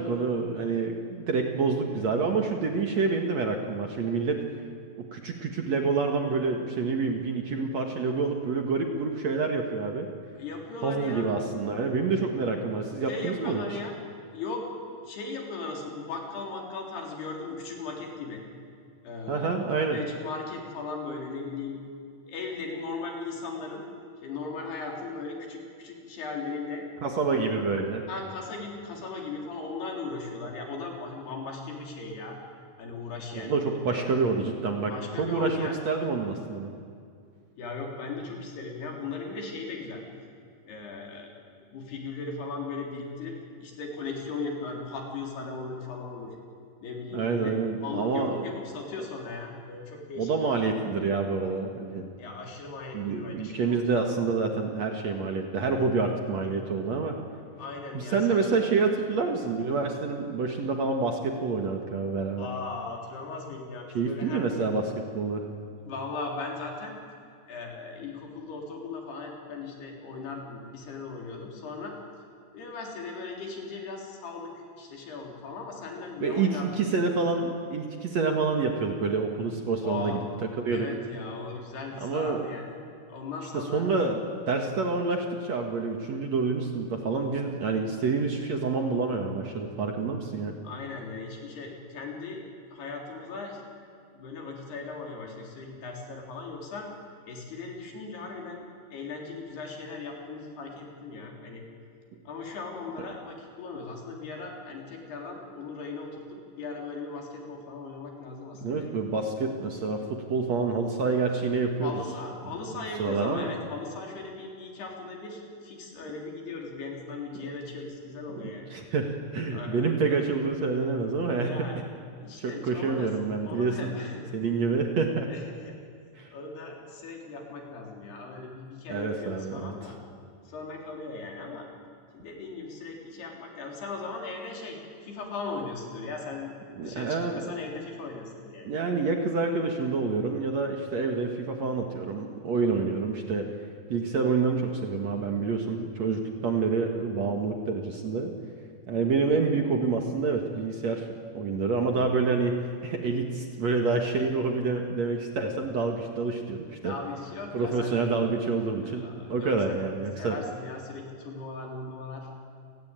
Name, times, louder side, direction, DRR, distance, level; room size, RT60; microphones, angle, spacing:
voice 1, 0.0-4.4 5.1-10.1 10.8-13.8 19.3-20.0 27.0-28.0 33.3-36.7 47.1-48.4 50.2-52.0 52.9-57.2 57.9-62.5 63.9-65.4 76.2-80.9 82.0-82.4 83.5-84.2 84.5-90.6 108.6-111.9 113.0-113.5 118.7-121.5 122.4-123.9 124.3-125.3 126.2-126.3 128.9-129.9 136.8-137.4 138.6-143.5 143.9-148.3 148.9-151.1 151.3-152.6 152.8-156.9 157.5-160.4, right 4 dB, 55° right, 3 dB, 2.3 m, -28 dB
voice 2, 10.4-11.3 13.1-14.0 14.3-18.4 19.0-21.8 22.3-23.8 24.2-26.8 27.4-27.5 28.1-32.4 32.8-34.0 34.8-35.8 37.6-40.0 40.7-41.3 41.7-46.4 46.8-47.5 47.8-50.5 52.2-53.8 57.6-58.5 62.4-64.5 65.8-67.0 67.5-72.0 72.5-77.0 79.8-80.2 80.7-82.7 83.1-83.9 90.6-92.4 92.7-93.6 94.1-96.9 97.3-101.6 102.3-109.0 111.8-118.7 119.5-120.2 121.3-121.8 122.2-123.1 123.4-124.3 125.3-125.8 126.3-130.0 130.5-131.7 132.1-136.5 136.8-138.7 156.8-158.0 158.8-159.8 160.2-162.4, left 3 dB, 75° left, 0 dB, 5.7 m, -38 dB
29.0 x 19.5 x 8.9 m, 2.3 s
omnidirectional pair, 4.7 m